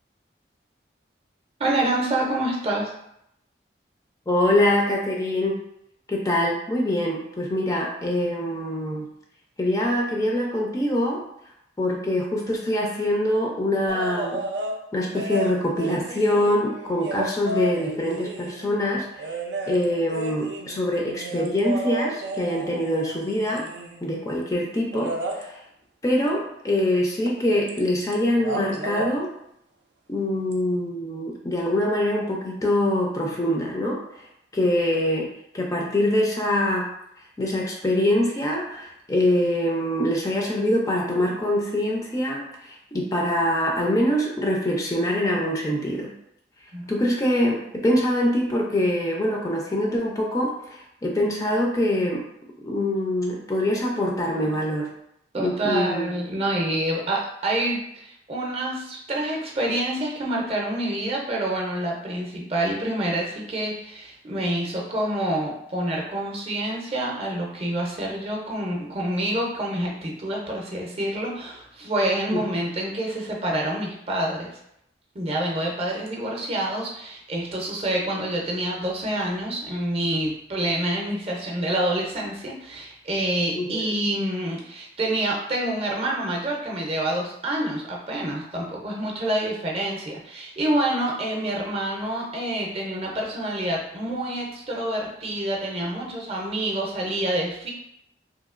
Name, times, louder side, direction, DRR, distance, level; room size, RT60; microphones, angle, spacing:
voice 1, 1.6-2.9 46.7-46.9 54.4-54.5 55.3-74.6 75.1-97.7, right 1 dB, 35° right, -1 dB, 0.5 m, -27 dB
voice 2, 4.3-5.6 6.1-9.1 9.6-11.2 11.8-14.4 14.9-19.3 19.7-23.7 24.0-25.6 26.0-29.3 30.1-34.0 34.5-35.3 35.5-36.9 37.4-46.1 46.9-52.2 52.6-54.9 55.3-56.2 83.6-83.9, left 1 dB, 20° left, -1 dB, 0.3 m, -24 dB
sound 1, 13.9-14.8 15.1-18.7 19.2-24.1 24.9-25.4 27.3-27.4 27.7-28.1 28.4-29.1 30.5-30.6, right 2 dB, 85° right, 0.4 m, -32 dB
2.8 x 2.7 x 2.4 m, 0.77 s
head